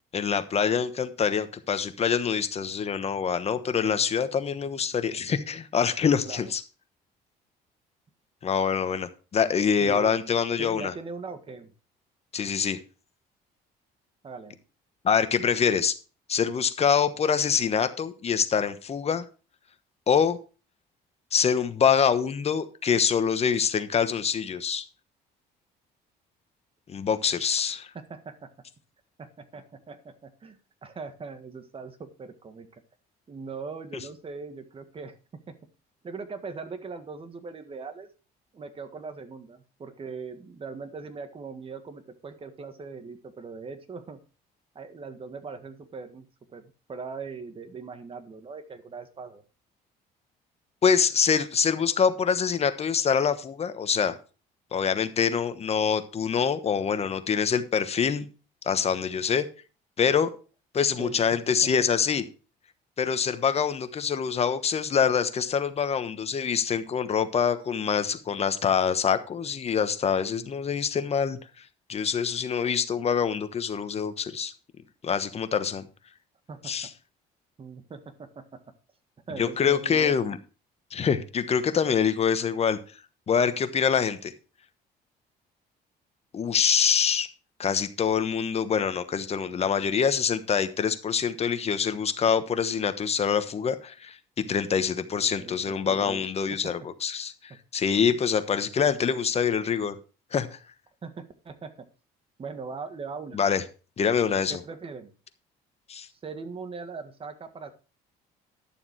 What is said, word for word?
En la playa me encantaría, aunque para soy playas nudistas, eso sería una bobada. No, pero en la ciudad también me gustaría. Ahora que lo pienso. Ah, bueno, bueno. Da- y ahora ven, Listo. te mando yo ¿Quién ya una. tiene una o qué? Sí, sí, sí. Hágale. A ver, ¿qué prefieres? ¿Ser buscado por asesinato y estar en fuga? ¿O ser un vagabundo que solo se viste en calzoncillos? Un boxers. Eso está súper cómica. No, yo no sé, yo creo que, yo creo que a pesar de que las dos son súper irreales, me quedo con la segunda, porque realmente sí me da como miedo cometer cualquier clase de delito, pero de hecho, ay, las dos me parecen súper, súper fuera de, de, de imaginarlo, ¿no? De que alguna vez pasó. Pues ser, ser buscado por asesinato y estar a la fuga, o sea, obviamente no, no, tú no, o bueno, no tienes el perfil, hasta donde yo sé, pero pues Sí. mucha gente sí es así. Pero ser vagabundo que solo usa boxers, la verdad es que hasta los vagabundos se visten con ropa, con más, con hasta sacos y hasta a veces no se visten mal. Yo eso, eso sí no he visto un vagabundo que solo use boxers, así como Tarzán. Yo creo Muy que, bien. yo creo que también elijo esa igual. Voy a ver qué opina la gente. Ush, casi todo el mundo, bueno, no casi todo el mundo, la mayoría, sesenta y tres por ciento eligió ser buscado por asesinato y usar a la fuga y treinta y siete por ciento ser un Uy. vagabundo y usar boxers. Sí, pues ah, parece que a la gente le gusta vivir el rigor. Bueno, va- le va una. Vale, dígame una de ¿Qué eso. prefieren? ¿Ser inmune a la resaca para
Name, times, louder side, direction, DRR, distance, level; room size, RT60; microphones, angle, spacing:
voice 1, 0.1-6.6 8.4-10.9 12.3-12.8 15.0-15.9 16.3-19.2 20.1-20.4 21.3-24.8 26.9-27.9 50.8-54.1 54.7-58.3 58.6-59.4 60.0-60.3 60.7-62.2 63.0-71.4 71.9-74.5 75.0-75.8 76.6-76.9 79.4-80.4 80.9-82.8 83.3-84.3 86.3-87.3 87.6-97.3 97.7-99.9 100.3-100.6 103.3-103.6 104.0-104.6 105.9-106.1, left 7 dB, 40° left, 11 dB, 1.2 m, -25 dB
voice 2, 10.6-11.7 14.2-14.6 27.9-28.5 29.2-32.8 33.3-35.6 36.0-38.1 38.5-44.2 44.7-46.3 46.5-49.4 61.0-61.9 76.5-76.7 77.6-78.6 79.3-80.2 95.3-96.2 96.5-96.7 97.5-97.6 101.0-101.7 102.4-103.4 104.5-105.1 106.1-107.7, right 4 dB, 35° right, 9 dB, 1.6 m, -40 dB
11.5 x 7.1 x 4.7 m, 0.35 s
cardioid pair, 110°, 17 cm